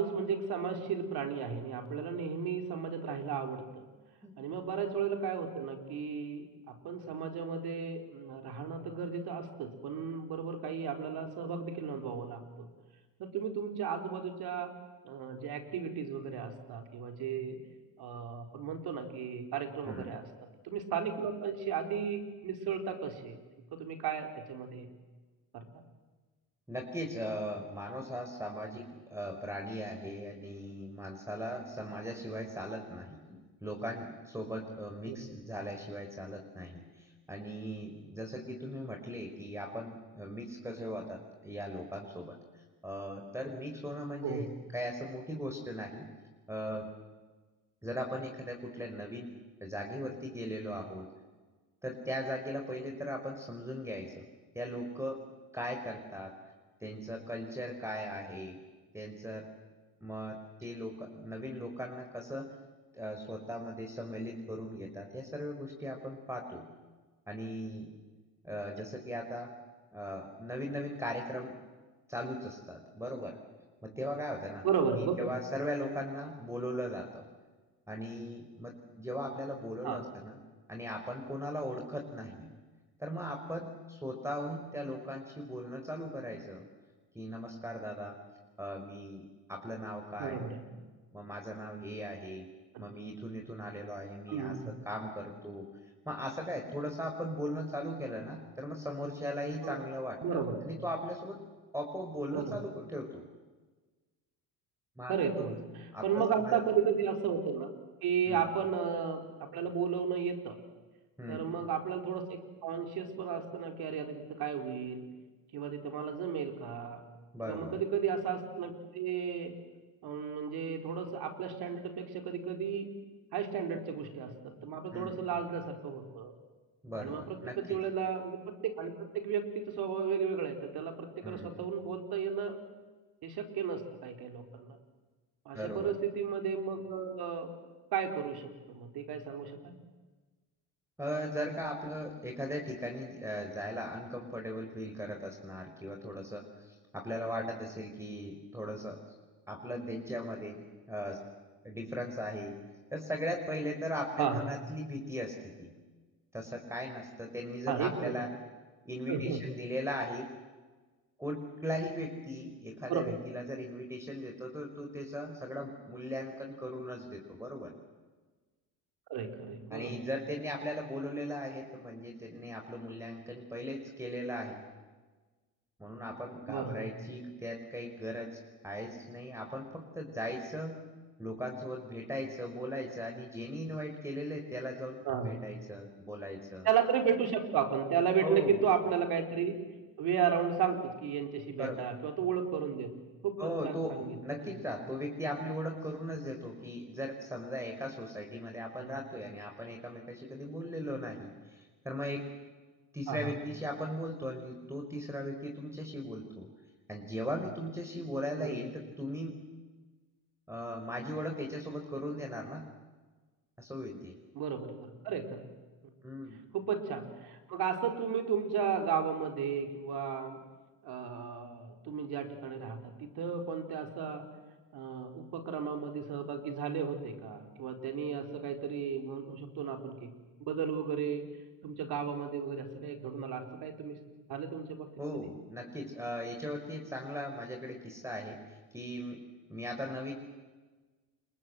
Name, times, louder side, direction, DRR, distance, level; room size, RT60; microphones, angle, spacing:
voice 1, 0.0-3.8 4.4-12.7 13.2-14.7 15.0-17.6 18.0-20.2 20.6-23.4 23.8-24.9 25.5-25.8 35.0-35.2 44.2-44.5 74.6-75.3 79.8-80.0 90.2-90.6 92.7-92.8 94.3-94.7 99.6-99.8 100.2-100.6 102.3-102.6 105.1-107.7 108.0-110.6 111.3-115.1 115.5-117.0 117.5-119.6 120.0-122.9 123.3-126.3 126.9-132.6 133.2-134.8 135.5-137.5 137.9-139.7 154.2-154.4 157.7-158.1 159.1-159.4 162.9-163.1 169.1-170.0 176.5-176.8 185.0-185.4 186.6-189.6 190.0-192.9 193.2-194.1 194.5-194.6 198.8-198.9 203.1-203.3 208.4-208.6 214.3-215.5 216.5-220.4 220.8-224.2 224.7-230.1 230.5-231.2 231.6-234.0 234.3-234.9 235.2-235.3, right 7 dB, 70° right, 5 dB, 4.3 m, -34 dB
voice 2, 19.8-20.2 26.7-42.4 42.8-46.1 46.5-46.9 47.8-49.3 49.6-51.1 51.8-54.2 54.5-55.2 55.5-56.3 56.8-58.6 58.9-59.5 60.0-62.5 62.9-66.7 67.3-67.9 68.4-69.5 69.9-71.5 72.1-73.4 73.8-74.7 75.0-77.2 77.9-80.4 80.7-82.5 83.0-86.7 87.1-88.1 88.6-90.4 90.8-92.5 92.8-95.7 96.0-101.4 101.7-103.3 105.0-106.0 106.4-106.6 108.3-108.4 111.2-111.5 117.3-117.8 124.9-125.2 126.8-127.8 131.2-131.6 135.5-135.9 141.0-149.0 149.5-150.6 150.9-151.2 151.6-152.6 152.9-155.7 156.3-158.3 158.8-160.3 161.2-167.7 169.7-174.6 175.8-178.4 178.6-180.8 181.2-186.7 188.2-188.6 191.6-191.8 193.4-202.3 202.9-206.5 206.9-209.4 210.5-212.7 213.6-214.1 216.0-216.4 235.0-238.4 238.7-239.2 239.5-240.1, equal, 5° right, 4 dB, 5.0 m, -39 dB
29.5 x 22.5 x 7.8 m, 1.3 s
supercardioid pair, 80°, 39 cm